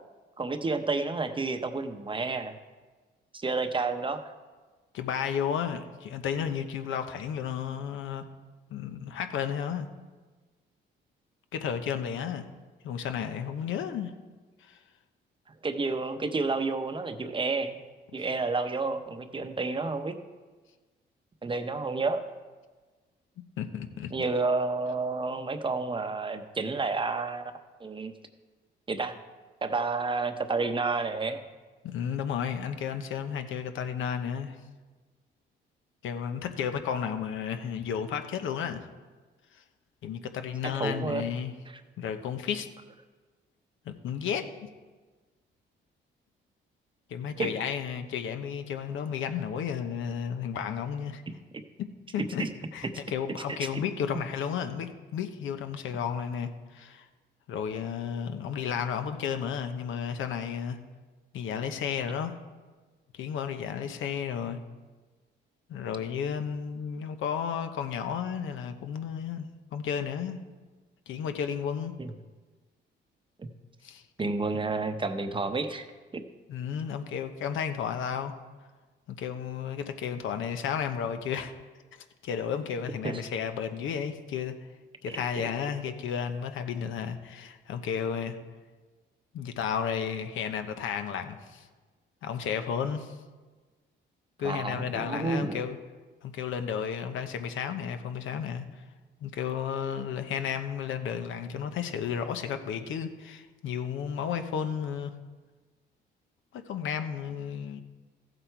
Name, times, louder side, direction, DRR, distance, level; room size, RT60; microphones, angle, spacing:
voice 1, 0.4-2.6 3.3-4.3 15.6-17.8 18.1-20.2 21.4-22.2 24.1-27.4 27.8-28.1 28.9-29.2 29.6-31.4 40.6-41.3 47.4-47.5 52.4-52.5 72.0-72.1 73.4-73.5 74.2-75.9 76.1-76.2 83.0-83.2 85.1-85.5 94.4-95.6, right 3 dB, 25° right, 8 dB, 0.9 m, -30 dB
voice 2, 4.9-8.3 8.7-9.9 11.5-12.4 12.8-14.1 14.6-14.8 23.6-24.1 31.8-34.6 36.0-38.9 40.0-41.5 42.0-42.7 43.8-44.7 47.1-51.2 52.1-52.4 52.7-57.1 57.5-60.8 61.3-62.4 63.1-64.6 65.7-70.4 71.1-71.9 73.8-74.0 76.5-78.3 79.1-81.5 82.2-84.5 85.0-88.4 89.3-91.7 92.2-93.2 94.4-95.8 96.2-98.6 99.2-105.1 106.5-107.8, left 7 dB, 80° left, 7 dB, 1.0 m, -33 dB
14.5 x 8.0 x 4.6 m, 1.3 s
cardioid pair, 90°, 20 cm